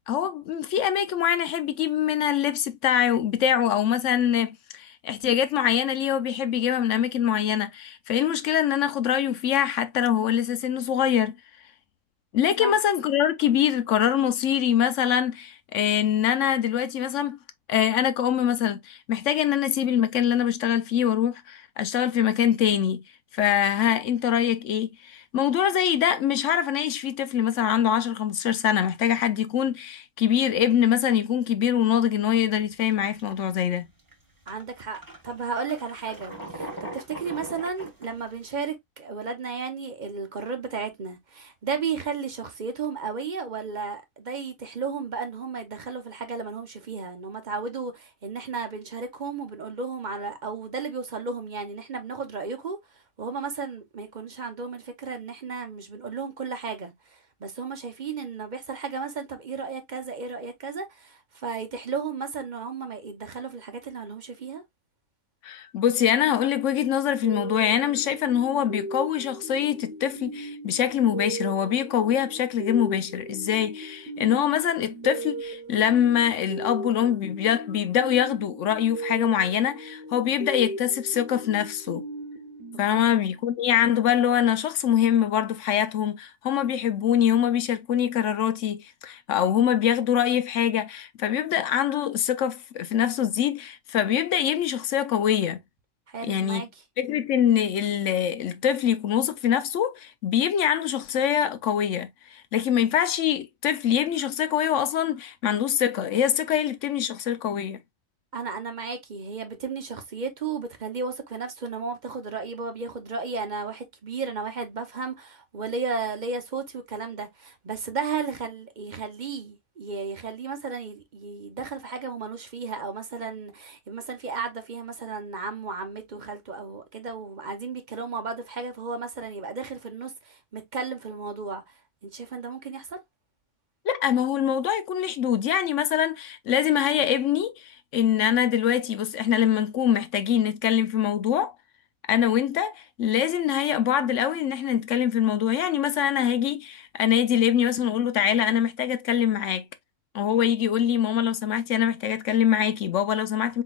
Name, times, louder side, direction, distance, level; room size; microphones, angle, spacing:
voice 1, 0.1-11.3 12.3-17.4 17.7-23.0 23.3-33.9 65.4-82.0 82.8-95.6 96.3-96.6 97.0-107.8 133.8-141.5 142.1-149.7 150.1-153.6, left 10 dB, 70° left, 0.9 m, -24 dB
sound 1, 32.2-32.4 32.9-33.4 34.0-34.1 34.5-38.5, right 1 dB, 15° right, 1.2 m, -40 dB
voice 2, 34.5-52.8 53.2-64.6 74.2-74.4 83.0-83.2 96.1-96.7 108.3-131.6 132.0-133.0, right 5 dB, 40° right, 0.8 m, -34 dB
sound 2, 67.2-83.6, right 2 dB, 60° right, 1.2 m, -38 dB
4.4 x 3.7 x 2.3 m
omnidirectional pair, 1.4 m